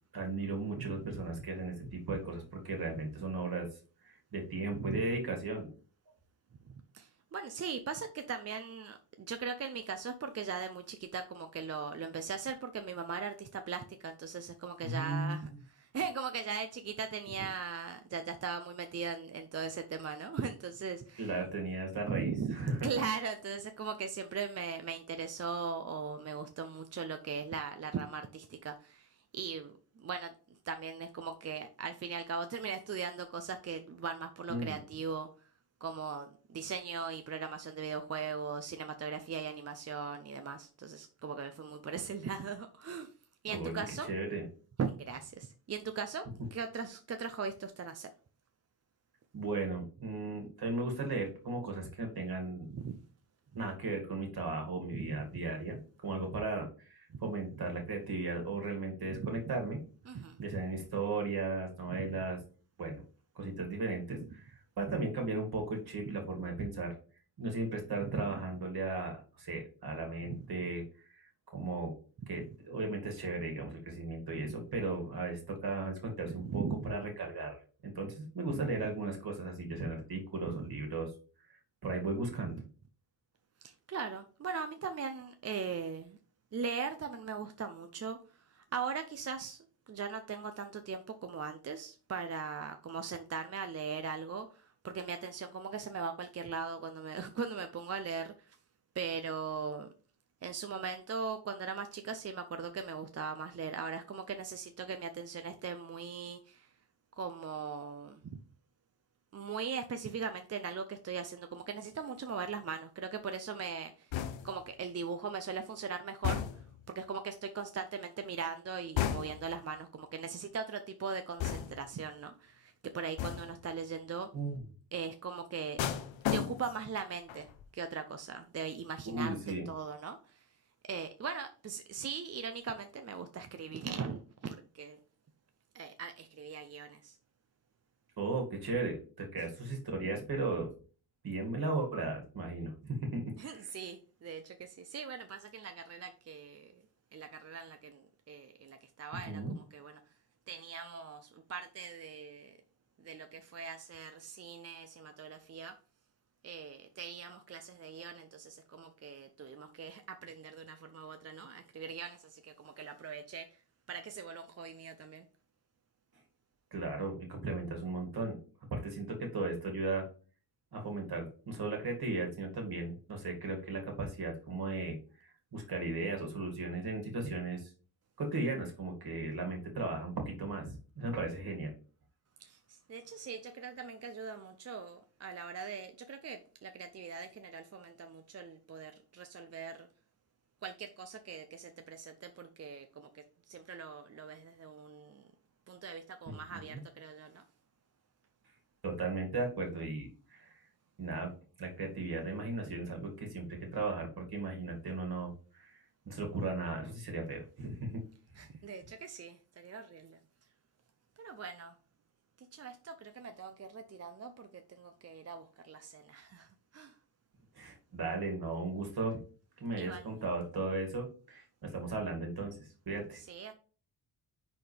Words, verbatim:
Admiro mucho a las personas que hacen este tipo de cosas porque realmente son obras de tiempo y de dedicación. Bueno, sí, pasa que también yo creo que en mi caso es porque ya de muy chiquita como que lo, lo empecé a hacer porque mi mamá era artista plástica, entonces es como que ya, Mm, como que ya de chiquita tenía, ya, ya estaba muy metida en, en todo ese tema, ¿no? Entonces, la tenía esta raíz. claro, entonces es como que siempre me, me interesó o me gustó mucho lo que es la, la rama artística. Y bueno, también es como que al fin y al cabo terminé estudiando cosas que van más por lo Mm, creativo, como diseño y programación de videojuegos, cinematografía y animación y demás. Entonces como que me fui muy por ese lado. ¿Y en tu Uy, qué caso? chévere. Gracias. ¿Y en tu caso? ¿Qué otros, qué otros hobbies te gustan hacer? Bueno, mm, también me gusta leer como cosas que no tengan nada que ver con mi trabajo o mi vida diaria, como algo para fomentar la creatividad o realmente desconectarme, Ujú. ya sean historias, novelas, bueno, cositas diferentes, para también cambiar un poco el chip, la forma de pensar, no siempre estar trabajándole a, no sé, a la mente, como que obviamente es chévere, digamos, el crecimiento y eso, pero a veces toca desconectarse un poco para recargar. Entonces me gusta leer algunas cosas así, ya sean artículos o libros, por ahí voy buscando. Claro, bueno, a mí también eh, leer también me gusta mucho. Ahora quizás ya no tengo tanto tiempo como antes para como sentarme a leer algo, porque mi atención como que se me va a cualquier lado cuando me, cuando me pongo a leer, pero en su momento cuando era más chica sí me acuerdo que me gustaba más leer. Ahora es como que necesito que mi atención esté muy como muy específicamente en algo que estoy haciendo, como que necesito mucho mover las manos. Creo que por eso me, como que el dibujo me suele funcionar mejor, porque es como que estoy constantemente mirando y moviendo las manos, como que necesita otro tipo de concentración, ¿no? Que por ahí cuando uno está leyendo Mm. es como que te ocupa más la mente que otra cosa, de Uy, imaginarte sí. todo, ¿no? Eh, bueno, pues sí, irónicamente me gusta escribir, porque eh, ah, escribía guiones. Oh, qué chévere. Te creas tus historias, pero bien elaboradas, imagino. Sí, de hecho que sí. Sí, bueno, pasa que en la carrera que en la carrera en la que eh, en la que estaba era Ujú. como que bueno, teníamos parte de de lo que fue hacer cine, cinematografía, eh, teníamos clases de guión, entonces es como que tuvimos que aprender de una forma u otra, ¿no? A escribir guiones, así que como que lo aproveché para que se vuelva un hobby mío también. Claro, y complementas un montón. Aparte, siento que todo esto ayuda a fomentar no solo la creatividad, sino también, no sé, creo que la capacidad como de buscar ideas o soluciones en situaciones cotidianas, como que la mente trabaja un poquito más. Eso me parece genial. De hecho, sí, yo creo también que ayuda mucho a la hora de... Yo creo que la creatividad en general fomenta mucho el poder resolver cualquier cosa que, que se te presente porque como que siempre lo, lo ves desde un punto de vista como más Ujú. abierto, creo yo, ¿no? Totalmente de acuerdo. Y nada, la creatividad, la imaginación es algo que siempre hay que trabajar porque imagínate, uno no, no se le ocurra nada, eso sí sería feo. De hecho que sí, estaría horrible. Pero bueno, dicho esto, creo que me tengo que ir retirando porque tengo que ir a buscar la cena. Dale, no, un gusto que me hayas Igual, contado todo eso. Nos estamos hablando entonces, cuídate. sí,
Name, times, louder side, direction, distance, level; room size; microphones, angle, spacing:
voice 1, 0.1-3.7 4.0-5.7 14.8-15.5 21.2-22.9 34.5-34.8 43.5-44.4 49.3-52.7 53.6-59.8 60.4-62.4 62.8-63.0 63.4-66.9 67.4-71.2 71.5-71.9 72.3-77.6 77.8-81.1 81.8-82.5 124.3-124.6 129.1-129.7 138.2-140.7 141.2-143.7 149.2-149.5 166.7-168.4 168.7-170.1 170.7-175.0 175.5-177.7 178.2-181.7 196.3-196.4 196.6-196.8 198.8-200.5 201.0-201.3 201.6-205.8 206.1-208.0 217.6-219.2 219.6-222.6 222.9-223.2, right 3 dB, 50° right, 2.3 m, -36 dB
voice 2, 6.7-21.3 22.1-22.6 22.8-30.3 30.6-35.3 35.8-43.1 43.4-44.1 44.8-46.3 46.5-48.1 52.7-53.0 55.0-55.2 57.1-57.2 59.1-59.3 60.1-60.4 68.1-68.3 70.3-70.4 74.4-74.5 76.4-76.8 78.5-78.7 80.5-80.6 83.6-86.2 86.5-88.2 88.5-98.6 99.0-99.9 100.4-106.7 107.2-108.4 109.3-114.1 114.4-116.4 116.9-124.3 124.9-125.8 126.3-127.5 127.7-130.4 130.9-135.0 135.7-137.2 139.4-139.5 143.4-146.8 147.1-150.0 150.5-152.6 153.0-155.7 156.4-163.5 163.9-165.3 182.4-189.9 190.6-195.3 195.7-197.4 208.4-210.2 211.2-211.7 212.5-216.9 219.8-220.1 223.1-223.5, right 6 dB, 35° right, 0.5 m, -40 dB
sound 1, 114.1-114.7 116.2-116.8 119.0-119.6 121.4-122.0 123.2-123.6 125.8-126.9 127.3-127.7, left 10 dB, 75° left, 0.9 m, -34 dB
10.0 x 4.2 x 3.4 m
wide cardioid pair, 150°, 46 cm